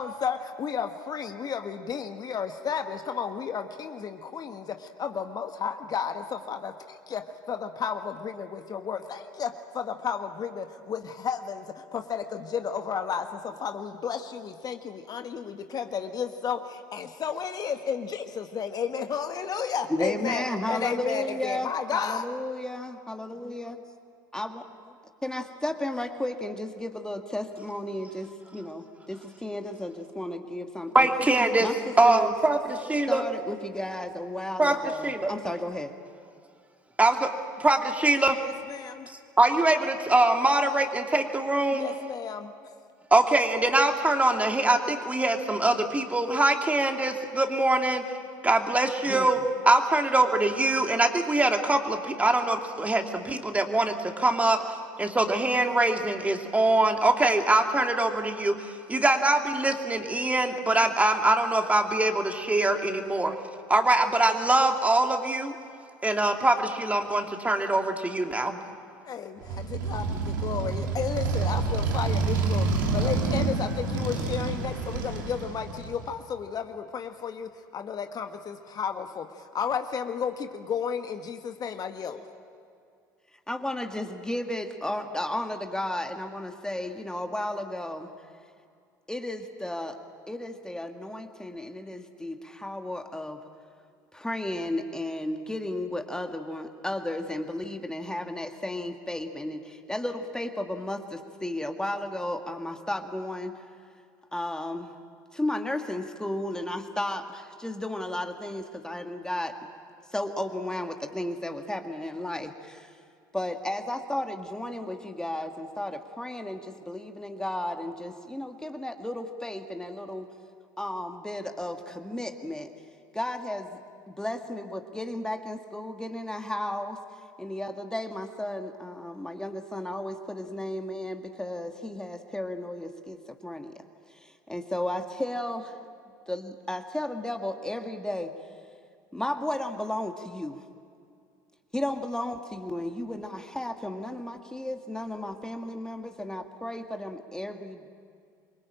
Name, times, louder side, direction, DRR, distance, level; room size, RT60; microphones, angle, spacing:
voice 1, 0.0-22.3 38.4-39.1 41.7-42.5 69.1-82.2, left 7 dB, 40° left, 7 dB, 1.5 m, -33 dB
voice 2, 19.9-23.8 24.3-24.6 25.2-31.1 31.6-32.3 33.1-36.0 49.1-49.3 83.5-88.1 89.1-90.0 90.3-93.4 94.1-103.6 104.3-104.9 105.3-109.5 110.1-113.0 113.3-120.3 120.8-122.7 123.1-123.8 124.1-127.0 127.4-135.8 136.3-138.3 139.1-140.6 141.7-147.9, left 1 dB, 5° left, 5 dB, 1.9 m, -34 dB
voice 3, 30.9-31.7 32.0-33.2 34.6-34.8 35.0-35.3 37.0-38.4 39.4-41.9 43.1-48.0 48.4-54.6 55.0-63.4 63.7-65.6 66.0-68.6, right 2 dB, 15° right, 4 dB, 2.7 m, -23 dB
Motorcycle, 69.4-76.1, right 4 dB, 75° right, 2.9 m, -28 dB
27.5 x 23.5 x 8.9 m, 2.3 s
hypercardioid pair, 65°, 10 cm